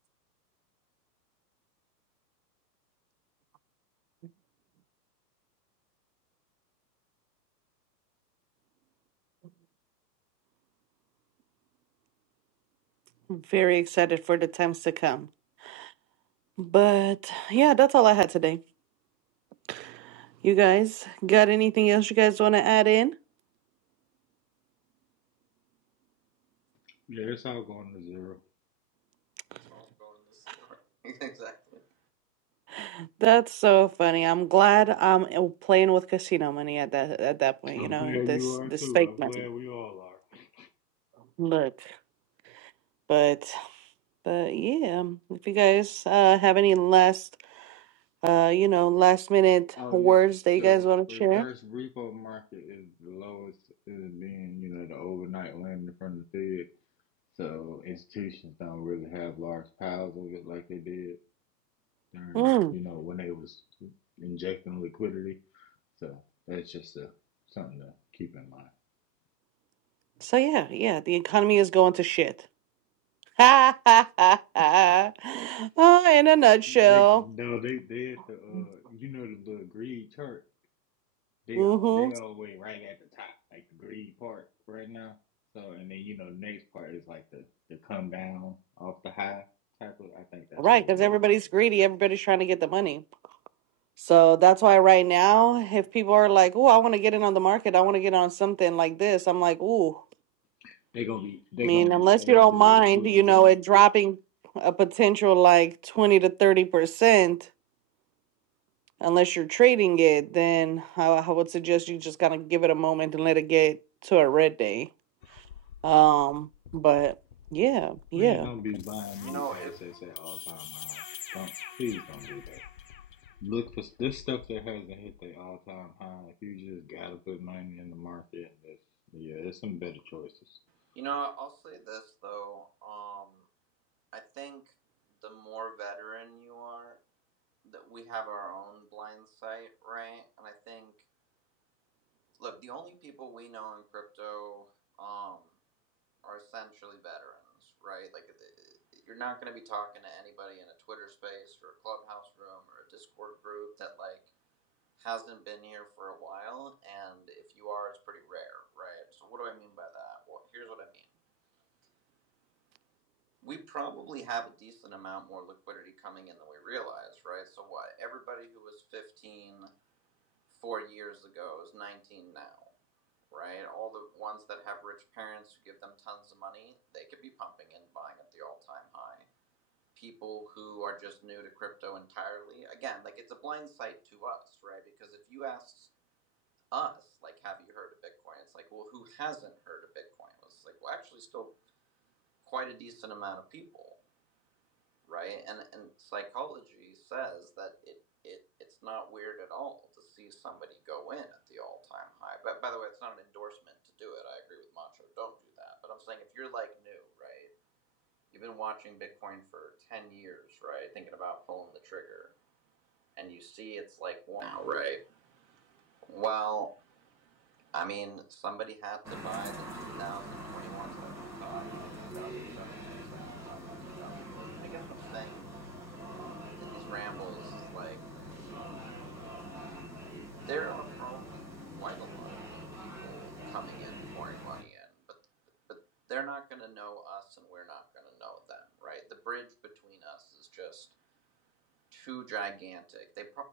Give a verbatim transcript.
I'm very excited for the times to come. But yeah, that's all I had today. You guys got anything else you guys want to add in? Yeah, it's all going to zero. That's so funny. I'm glad I'm playing with casino money at that at that point. You I'm know, glad you this are this too. fake I'm money. glad we all are. Look, but but yeah, if you guys uh, have any last uh you know last minute Oh yeah, words that you the guys want to share. reverse repo market is the lowest it's been. You know, the overnight lending from the Fed. So institutions don't really have large piles of it like they did during, Mm. you know, when they was injecting liquidity. So that's just a, something to keep in mind. So yeah, yeah, the economy is going to shit. Ha ha ha ha. Oh, in a They nutshell. no, they they had the uh, you know, the little greed chart. They all they Mm-hmm. all way right at the top, like the greed part right now. So and then you know the next part is like the the come down off the high type of. I think that's Right, what it because is. everybody's greedy. Everybody's trying to get the money. So that's why right now, if people are like, "Oh, I want to get in on the market. I want to get on something like this," I'm like, "Ooh." They gonna be I they gonna mean, be unless you don't selectively mind, you know, choosing. it dropping a potential like twenty to thirty percent, unless you're trading it, then I, I would suggest you just kind of give it a moment and let it get to a red day. Um, but yeah, Please yeah. don't be buying these assets at all time highs. Don't please don't do that. Look for this stuff that hasn't hit their all time high. If you just gotta put money in the market, there's, yeah, there's some better choices. You know, I'll say this though. Um, I think the more veteran you are, that we have our own blind sight, right? And I think, look, the only people we know in crypto um, are essentially veterans, right? Like, you're not going to be talking to anybody in a Twitter space or a Clubhouse room or a Discord group that, like, hasn't been here for a while, and if you are, it's pretty rare, right? So what do I mean by that? Well, here's what I mean. We probably have a decent amount more liquidity coming in than we realize, right? So what? Everybody who was fifteen four years ago is nineteen now, right? All the ones that have rich parents who give them tons of money, they could be pumping and buying at the all-time high. People who are just new to crypto entirely, again, like, it's a blind sight to us, right? Because if you ask us, like, have you heard of Bitcoin? It's like, well, who hasn't heard of Bitcoin? It's like, well, actually still quite a decent amount of people, right? And and psychology says that it, it it's not weird at all to see somebody go in at the all-time high. But by the way, it's not an endorsement to do it. I agree with Macho. Don't do that. But I'm saying if you're like new, right? You've been watching Bitcoin for ten years, right? Thinking about pulling the trigger. And you see it's like, wow, right? Well, I mean, somebody had to buy the two thousand twenty-one seventy top, two thousand seventeen seventy top, two thousand fourteen. I guess what I'm saying in these rambles is like, there are probably quite a lot of new people coming in, pouring money in, but but they're not going to know us and we're not going to know them, right? The bridge between us is just too gigantic. They pro-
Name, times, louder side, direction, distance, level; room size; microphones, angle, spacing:
voice 1, 13.3-15.3 15.6-15.9 16.6-18.6 19.7-20.1 20.4-23.2 30.5-30.6 32.7-38.4 38.9-39.3 41.4-42.0 43.1-43.7 44.3-47.3 47.6-47.7 48.2-51.4 62.3-62.7 70.2-72.3 73.4-77.2 78.5-78.7 81.6-82.1 90.6-93.0 94.0-100.0 101.7-104.2 104.6-107.5 109.0-114.9 115.8-117.1 117.5-118.5, right 14 dB, 80° right, 0.6 m, -21 dB
voice 2, 27.1-28.4 37.8-40.7 49.8-50.2 50.6-53.6 53.9-56.7 57.4-61.2 62.1-65.7 66.0-66.2 66.5-67.1 67.5-68.7 76.7-80.4 81.5-85.2 85.5-89.4 89.8-91.2 100.6-103.3 118.1-121.0 121.3-121.5 121.8-122.6 123.4-128.8 129.1-130.6, left 9 dB, 75° left, 1.1 m, -38 dB
voice 3, 29.7-30.7 31.0-31.8 119.2-119.7 131.0-133.4 134.1-134.6 135.2-137.0 137.6-140.9 142.4-144.6 145.0-145.4 146.2-148.7 149.1-154.2 155.0-160.9 163.4-169.7 170.6-172.5 173.3-179.2 180.0-185.9 186.7-190.0 190.5-191.5 192.5-193.9 195.1-197.9 198.2-198.4 198.8-203.7 204.0-205.3 205.6-207.5 208.3-212.3 213.2-221.1 221.4-221.7 222.1-222.8 223.1-223.6 224.0-225.5 226.6-228.0 230.5-231.4 231.8-234.9 235.7-235.8 236.1-239.5 239.8-240.9 241.9-243.4, right 7 dB, 35° right, 2.4 m, -42 dB
sound 1, 115.2-125.3, left 10 dB, 35° left, 0.4 m, -46 dB
sound 2, 219.0-234.6, right 1 dB, 5° right, 2.9 m, -44 dB
8.9 x 5.6 x 4.7 m
hypercardioid pair, 140°, 50 cm